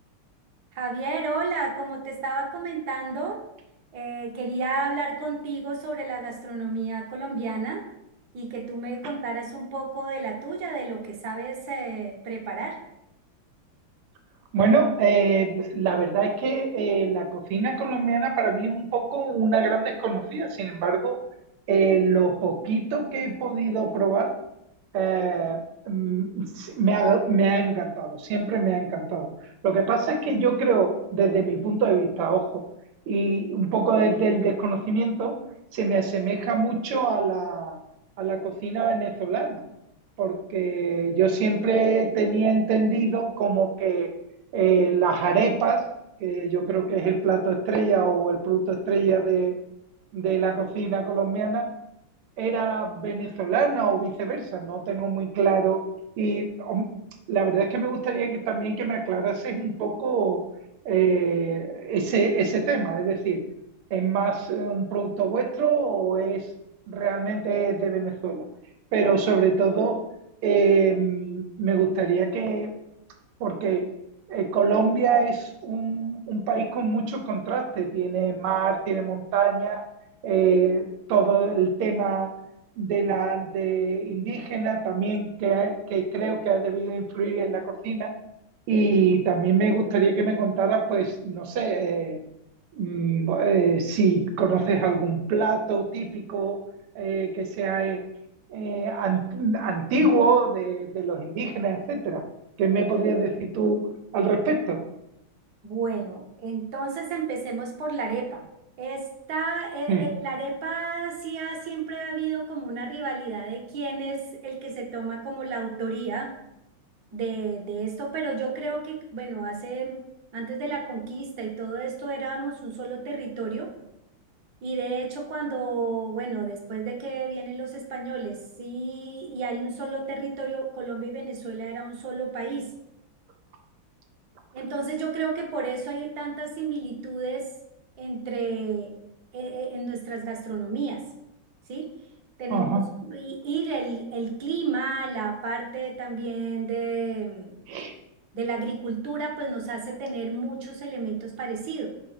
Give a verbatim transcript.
Javier, hola, como te estaba comentando, eh, quería hablar contigo sobre la gastronomía colombiana y que tú me contaras un poco de la tuya, de lo que sabes eh, preparar. Bueno, eh, la verdad es que eh, la cocina colombiana para mí es un poco una gran desconocida. Sin embargo, eh, lo poquito que he podido probar eh, mm, me ha, me ha encantado, siempre me ha encantado. Lo que pasa es que yo creo, desde mi punto de vista, ojo, y un poco desde el desconocimiento, se me asemeja mucho a la, a la cocina venezolana, porque yo siempre tenía entendido como que eh, las arepas, que yo creo que es el plato estrella o el producto estrella de, de la cocina colombiana, era venezolana o viceversa, no tengo muy claro. Y um, la verdad es que me gustaría que también que me aclarases un poco eh, ese, ese tema, es decir, ¿es más eh, un producto vuestro o es realmente de Venezuela? Pero sobre todo eh, me gustaría que, porque eh, Colombia es un, un país con muchos contrastes, tiene mar, tiene montaña, eh, todo el tema de la de indígena también que, que creo que ha debido influir en la cocina, y también me gustaría que me contara, pues, no sé, eh, mm, eh, si conoces algún plato típico eh, que sea eh, eh, an- antiguo de, de los indígenas, etcétera. ¿Qué me podrías decir tú al respecto? Bueno, entonces empecemos por la arepa. Esta, eh, eh, Mm. la arepa sí ha, siempre ha habido como una rivalidad de quién es el que se toma como la autoría de, de esto, pero yo creo que, bueno, hace, antes de la conquista y todo esto éramos un solo territorio. Y de hecho cuando, bueno, después de que vienen los españoles sí, y hay un solo territorio, Colombia y Venezuela era un solo país. Entonces yo creo que por eso hay tantas similitudes entre eh, en nuestras gastronomías, ¿sí? Ajá. Tenemos y, y el, el clima, la parte también de, de la agricultura, pues nos hace tener muchos elementos parecidos.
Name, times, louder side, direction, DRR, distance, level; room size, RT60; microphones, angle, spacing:
voice 1, 0.7-3.4 3.9-7.8 8.3-12.8 105.6-108.4 108.8-116.3 117.1-120.0 120.3-123.7 124.6-132.7 134.5-137.5 138.0-138.9 139.3-141.0 141.7-141.9 142.4-142.7 143.0-147.6 148.3-151.9, right 4 dB, 55° right, 1 dB, 1.4 m, -31 dB
voice 2, 14.5-21.2 21.7-24.3 24.9-29.3 29.6-32.5 33.1-35.3 35.7-37.8 38.2-39.6 40.2-44.1 44.5-45.8 46.2-49.5 50.1-51.7 52.4-55.8 56.2-56.8 57.3-60.4 60.8-63.4 63.9-66.4 66.9-68.4 68.9-70.0 70.4-72.7 73.4-73.8 74.3-79.8 80.2-82.3 82.8-88.1 88.7-92.2 92.7-96.6 96.9-98.0 98.5-102.2 102.6-103.8 104.1-104.8 109.9-110.0 142.5-142.8 147.7-147.9, right 5 dB, 80° right, 4 dB, 1.6 m, -24 dB
4.8 x 3.7 x 5.7 m, 0.82 s
omnidirectional pair, 2.4 m